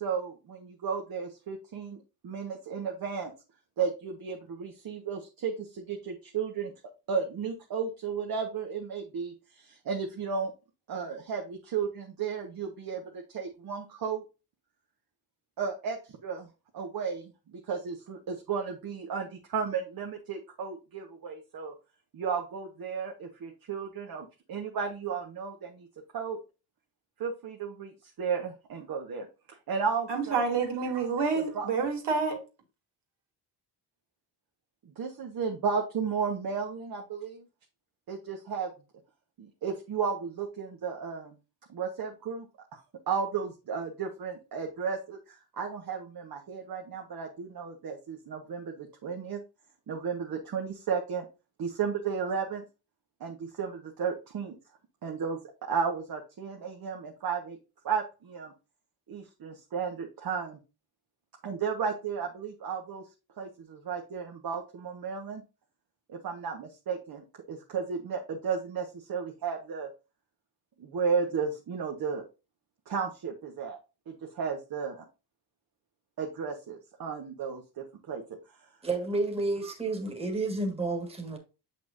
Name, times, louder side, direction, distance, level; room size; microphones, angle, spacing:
voice 1, 0.0-2.0 2.2-3.3 3.8-6.7 7.1-10.5 10.9-13.0 13.3-14.2 15.6-16.5 16.7-21.7 22.1-25.9 26.1-26.4 27.2-30.5 31.3-31.7 34.8-37.4 38.1-38.7 39.4-41.3 41.7-42.5 42.7-42.8 43.1-49.4 49.9-51.3 51.6-52.6 53.2-54.6 55.0-57.6 57.8-58.5 59.1-60.6 61.4-63.0 63.4-65.4 66.1-69.9 70.8-72.2 72.9-73.8 74.1-75.0 76.2-78.2, right 6 dB, 55° right, 1.5 m, -34 dB
voice 2, 30.1-32.4, right 5 dB, 75° right, 2.8 m, -28 dB
voice 3, 78.8-81.4, right 2 dB, 15° right, 1.8 m, -30 dB
7.3 x 5.9 x 2.7 m
cardioid pair, 125°, 42 cm